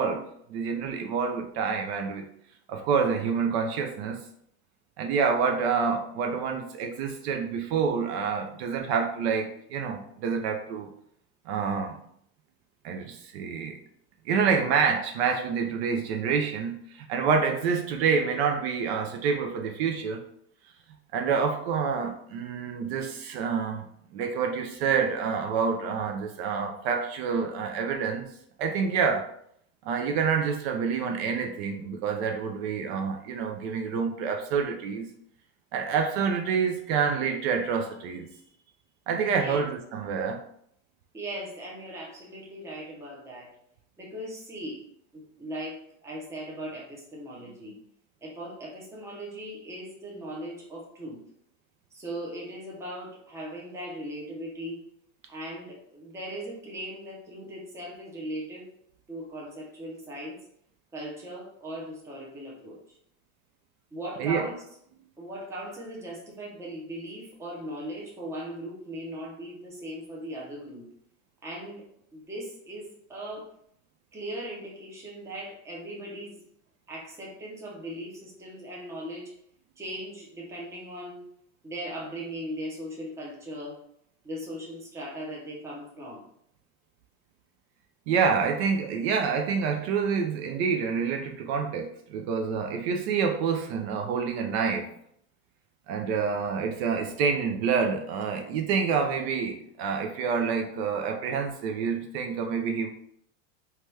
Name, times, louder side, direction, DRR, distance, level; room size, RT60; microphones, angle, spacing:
voice 1, 0.0-2.3 2.7-4.3 5.0-10.9 11.5-11.9 12.8-13.8 14.3-20.2 21.1-23.8 24.1-28.3 28.6-29.2 29.8-35.1 35.7-38.3 39.1-40.4 64.2-64.4 88.1-94.9 95.9-102.9, right 6 dB, 55° right, 3 dB, 0.5 m, -27 dB
voice 2, 39.3-39.7 41.1-43.5 44.0-44.8 45.1-47.8 48.2-51.2 51.9-54.8 55.3-58.7 59.1-60.4 60.9-62.8 63.9-64.6 65.2-70.8 71.4-71.8 72.1-73.5 74.1-76.4 76.9-79.3 79.8-81.2 81.6-83.8 84.2-86.2, right 1 dB, 10° right, -3 dB, 0.6 m, -38 dB
2.8 x 2.3 x 3.1 m, 0.70 s
supercardioid pair, 145°, 38 cm